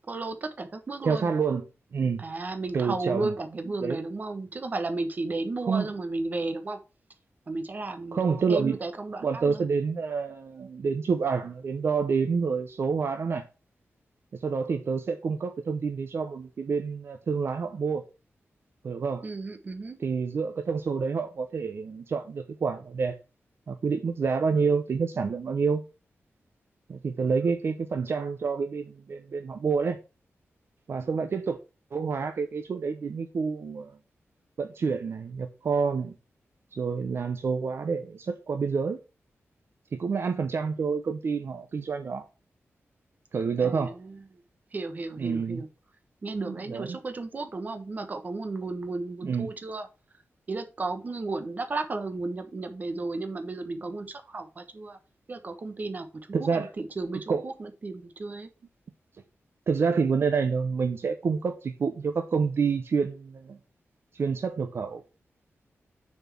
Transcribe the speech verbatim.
Follow tất cả các bước Theo sát luôn. luôn, ừm, À, mình từ thầu luôn trồng cả cái vườn đấy, đấy. đúng không? Chứ không phải là mình chỉ đến mua xong Không. rồi mình về, đúng không? Mà mình sẽ làm Không, tức là thêm những mình cái công đoạn bọn khác tớ nữa. sẽ đến, a, đến chụp ảnh, đến đo đếm rồi số hóa nó này. Thế sau đó thì tớ sẽ cung cấp cái thông tin đấy cho một cái bên, a, thương lái họ mua, hiểu không? Ừm hứm, ừm hứm. Thì dựa cái thông số đấy họ có thể chọn được cái quả nào đẹp, và quy định mức giá bao nhiêu, tính được sản lượng bao nhiêu. Đấy, thì tớ lấy cái cái cái phần trăm cho cái bên bên bên họ mua đấy, và xong lại tiếp tục số hóa cái cái chuỗi đấy đến cái khu, ơ, vận chuyển này, nhập kho này, rồi làm số hóa để xuất qua biên giới. Thì cũng lại ăn phần trăm cho cái công ty họ kinh doanh đó. Hiểu ý tớ À, không? hiểu, hiểu, hiểu, Ừm. hiểu. Nghe được đấy, nhưng mà Đấy. xuất qua Trung Quốc, đúng không? Nhưng mà cậu có nguồn nguồn nguồn nguồn thu Ừm. chưa? Ý là có cái nguồn Đắk Lắk là nguồn nhập nhập về rồi, nhưng mà bây giờ mình có nguồn xuất khẩu qua chưa? Tức là có công ty nào của Trung Thực Quốc hay ra thị trường bên Trung cậu Quốc đã tìm được chưa ấy? Thực ra thì vấn đề này là mình sẽ cung cấp dịch vụ cho các công ty chuyên, ơ, chuyên xuất nhập khẩu.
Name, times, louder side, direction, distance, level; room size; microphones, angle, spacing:
voice 1, 0.1-1.3 2.2-6.8 7.5-8.2 8.5-9.6 19.2-20.0 43.6-43.9 44.7-45.7 46.2-49.9 50.5-55.0 55.3-56.1 56.4-58.5, right 3 dB, 35° right, 1.1 m, -33 dB
voice 2, 1.0-1.6 1.9-2.2 2.7-3.3 3.8-4.0 5.6-5.9 8.1-8.8 9.2-13.4 14.3-18.0 18.8-19.2 20.0-23.2 23.7-25.8 26.9-30.0 30.9-31.6 31.9-34.0 34.6-36.1 36.7-39.0 39.9-42.2 43.3-43.9 45.2-45.6 46.5-47.0 49.2-49.5 56.3-56.7 57.1-57.5 59.7-63.6 64.1-65.0, right 5 dB, 55° right, 0.7 m, -28 dB
6.7 x 4.4 x 5.9 m
wide cardioid pair, 165°, 5 cm